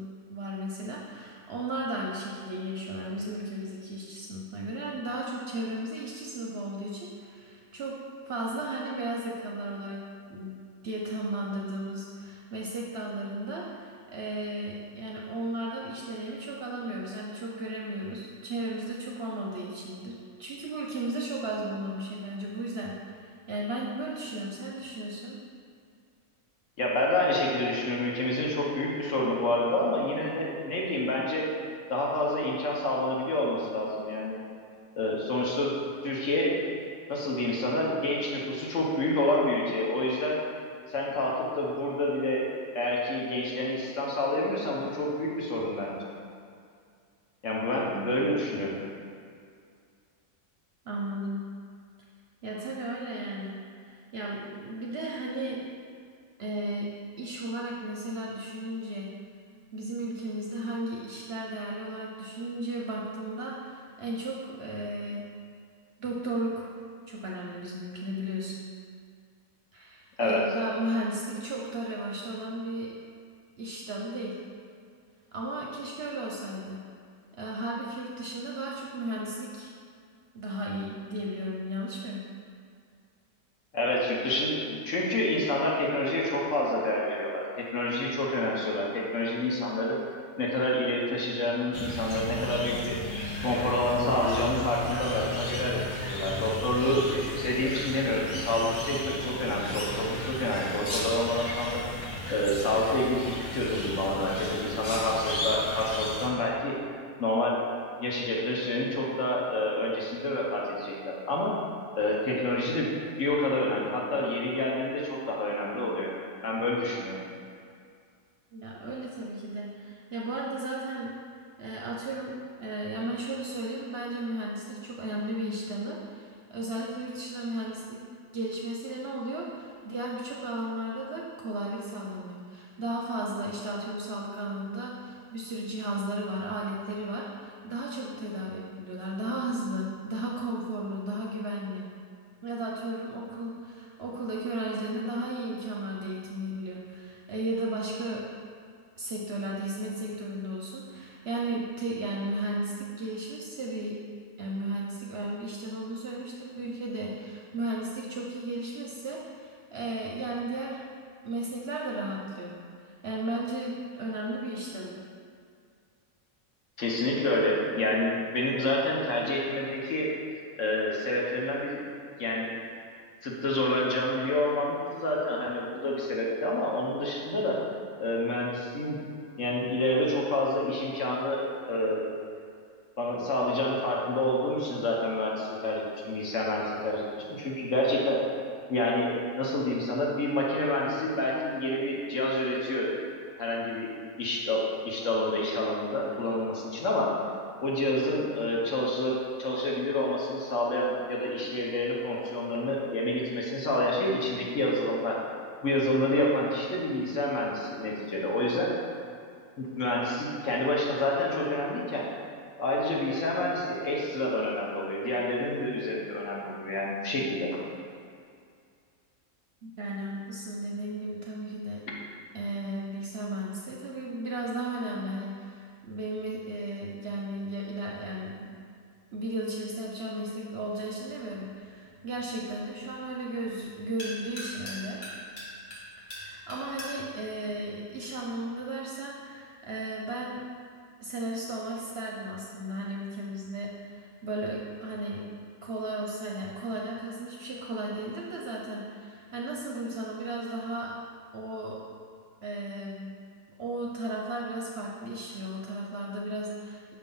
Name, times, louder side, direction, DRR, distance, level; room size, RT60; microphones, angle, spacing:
voice 1, 0.0-8.0 8.3-10.0 10.3-10.6 10.8-23.2 23.5-25.4 47.7-48.1 50.9-51.4 52.4-55.6 56.4-56.9 57.2-59.1 59.7-65.3 66.0-66.7 67.1-68.6 69.7-72.9 73.6-74.4 75.3-76.8 77.3-79.7 80.3-82.2 118.5-121.1 121.6-128.0 128.3-141.9 142.4-148.3 149.0-154.0 154.4-160.8 161.2-162.6 162.8-165.0 219.6-221.8 222.3-228.5 229.1-235.0 236.0-240.4 241.0-245.3 245.6-250.9 251.3-251.8 252.4-253.2 253.6-256.9, right 1 dB, 55° right, -3 dB, 0.7 m, -35 dB
voice 2, 26.8-31.5 31.9-34.4 35.0-35.8 36.0-36.6 37.1-40.4 40.9-46.0 47.4-48.8 70.2-70.4 83.7-90.0 90.4-93.0 93.4-101.8 102.3-106.7 107.2-107.6 108.0-111.5 111.9-112.9 113.2-116.1 116.4-117.2 166.8-170.1 170.6-171.8 172.2-172.5 173.2-177.6 178.0-179.0 179.4-182.1 183.0-188.2 188.7-193.0 193.4-193.9 194.2-197.1 197.6-205.2 205.6-208.7 209.6-212.1 212.6-217.6, left 1 dB, 65° left, -2 dB, 1.2 m, -28 dB
sound 1, 91.7-106.3, left 1 dB, 35° left, 0.4 m, -35 dB
sound 2, 231.0-238.5, left 1 dB, 85° left, 1.8 m, -44 dB
6.2 x 2.9 x 5.3 m, 2.2 s
omnidirectional pair, 1.5 m